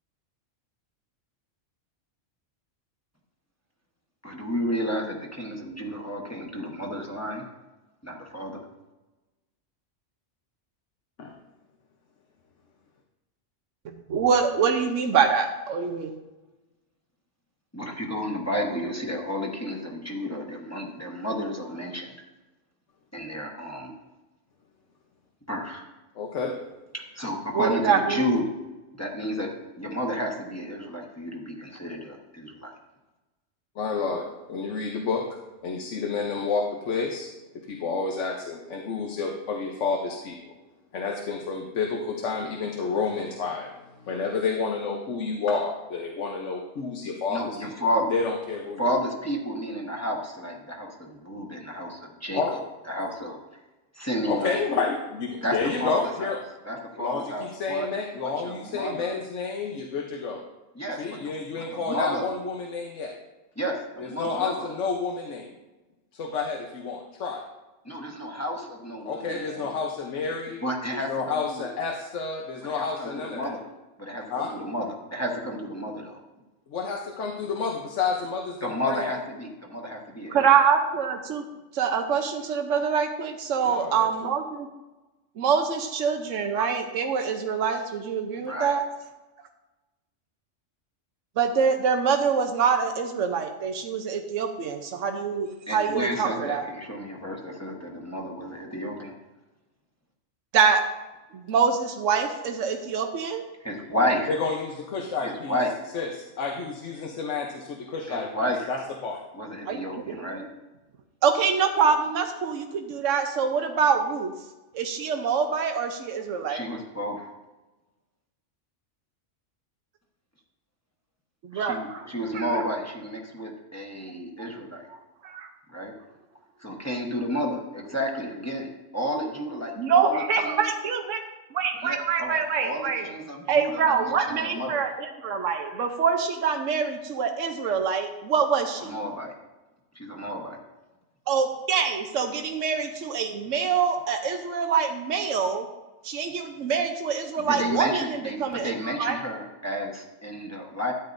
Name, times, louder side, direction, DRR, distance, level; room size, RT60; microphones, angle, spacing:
voice 1, 4.2-7.5 8.0-8.6 17.7-22.1 23.1-23.9 25.5-25.8 27.1-28.4 28.9-29.5 29.8-32.7 47.3-48.1 48.8-52.6 52.9-53.4 53.9-54.6 55.4-56.3 56.7-57.9 58.2-59.2 60.8-61.2 61.5-62.3 63.6-64.7 67.8-69.7 70.6-71.7 72.7-73.7 74.0-76.2 78.6-80.5 88.4-88.7 95.7-99.1 103.6-104.3 105.2-105.8 108.1-108.7 109.3-110.4 116.4-117.3 121.5-124.9 125.7-125.9 126.6-130.6 131.8-134.8 138.9-139.3 139.9-140.6 147.4-150.9, equal, 15° left, -1 dB, 1.2 m, -31 dB
voice 2, 13.8-16.1 27.5-28.2 80.3-81.4 81.7-84.7 85.4-88.8 91.4-96.6 100.5-100.8 101.3-103.4 109.7-110.5 111.2-114.3 114.7-116.6 121.5-122.1 122.3-122.6 124.9-125.5 129.8-131.2 131.5-133.1 133.5-139.0 141.3-145.7 146.0-149.2, right 6 dB, 85° right, 5 dB, 1.1 m, -25 dB
voice 3, 26.1-26.5 33.8-35.2 35.6-37.3 37.7-40.5 40.9-43.7 44.0-47.7 48.1-48.9 52.3-52.6 54.2-56.4 57.0-60.4 61.0-63.1 64.0-65.5 66.1-67.4 69.1-70.6 70.9-73.5 74.3-74.5 76.7-79.1 83.6-84.3 104.3-105.6 105.9-108.3 108.7-109.2, left 4 dB, 75° left, 2 dB, 1.2 m, -30 dB
13.0 x 9.8 x 2.6 m, 1.1 s
omnidirectional pair, 1.2 m